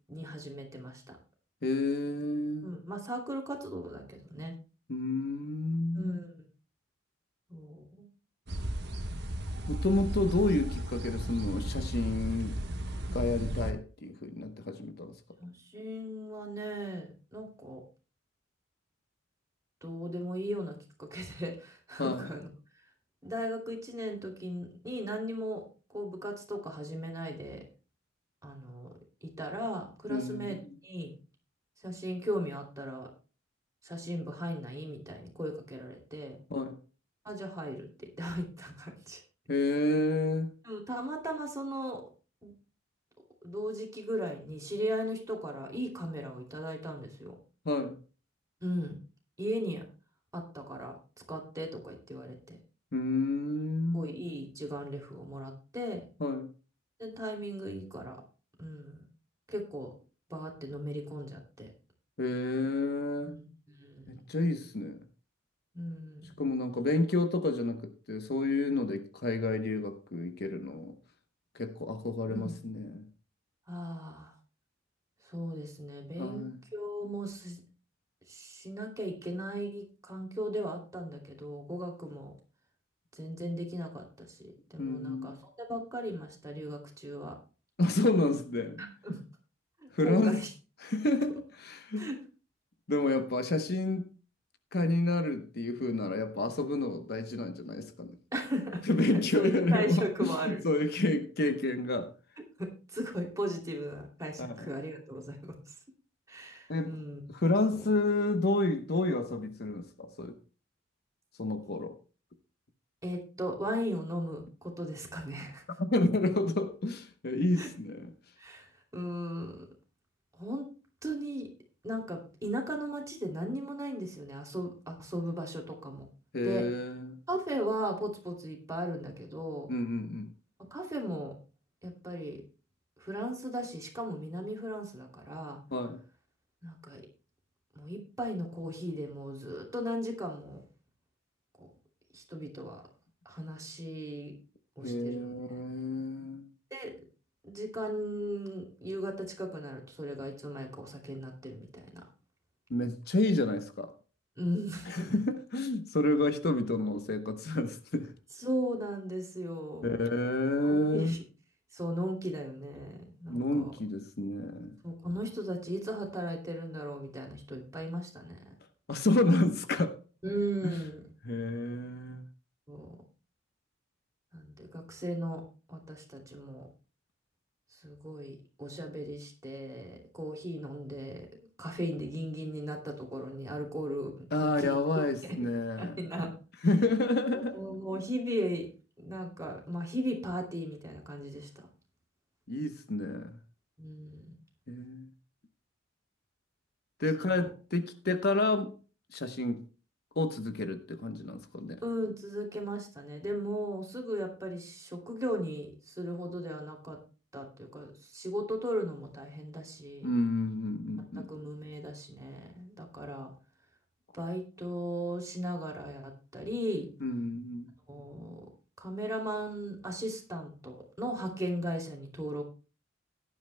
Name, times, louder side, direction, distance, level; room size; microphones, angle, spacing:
voice 1, 0.1-1.2 2.6-4.5 5.9-6.3 7.5-8.1 15.4-17.8 19.8-22.5 23.2-25.6 25.9-27.6 28.4-28.9 29.2-31.1 31.8-33.1 33.8-36.4 37.2-37.9 38.2-39.2 40.6-42.0 42.4-42.5 43.4-47.4 48.6-49.0 49.4-49.8 50.3-51.0 51.3-52.6 53.9-56.0 57.0-58.2 58.6-59.0 59.5-59.9 60.3-61.7 63.2-64.2 65.7-66.3 72.3-72.6 73.7-74.3 75.2-77.6 78.3-82.3 83.1-85.4 85.7-87.3 88.8-89.2 89.8-90.5 92.0-92.2 98.3-98.8 99.1-100.6 101.4-101.5 102.6-105.7 106.3-107.2 113.0-115.6 117.6-117.7 118.4-119.6 120.3-120.7 121.0-121.5 121.8-126.0 126.4-126.7 127.3-129.7 130.6-131.3 131.8-132.4 133.0-135.6 136.6-137.0 137.7-140.6 141.6-141.7 142.1-142.8 143.2-144.3 144.8-145.6 146.7-147.0 147.4-152.0 154.4-155.1 158.4-159.9 160.6-161.2 161.7-163.7 164.8-168.5 170.2-171.0 172.7-172.9 174.3-175.4 175.7-176.7 177.7-181.3 181.6-184.1 184.4-184.7 185.2-185.5 185.8-186.3 187.5-188.7 189.0-191.7 193.8-194.3 197.2-197.4 201.8-207.0 207.3-210.1 211.2-213.3 214.1-216.9 217.9-218.4 218.8-222.4, equal, 15° right, 2.8 m, -37 dB
voice 2, 1.6-2.7 4.9-6.2 9.7-12.6 13.1-15.2 22.0-22.3 30.1-30.6 36.5-36.8 39.5-40.5 47.6-48.0 52.9-54.1 56.2-56.5 62.2-63.4 64.1-65.0 66.4-71.0 71.5-73.1 76.2-76.6 84.8-85.4 87.8-88.8 89.9-90.4 90.8-92.1 92.9-94.1 94.7-98.2 98.9-102.1 104.4-104.7 106.7-107.0 107.3-110.4 111.4-112.0 115.8-118.1 126.3-127.2 129.7-130.3 135.7-136.0 144.8-146.4 152.7-153.9 154.9-158.1 159.8-161.1 163.3-164.8 168.9-170.0 170.6-170.8 171.2-172.2 184.3-185.9 186.6-187.6 192.5-193.4 194.7-195.1 197.0-198.7 199.1-199.6 200.2-201.8 210.0-211.3 217.0-217.7, left 2 dB, 55° left, 1.0 m, -30 dB
common snipe, 8.5-13.7, equal, 60° right, 1.3 m, -34 dB
17.0 x 11.0 x 2.2 m
head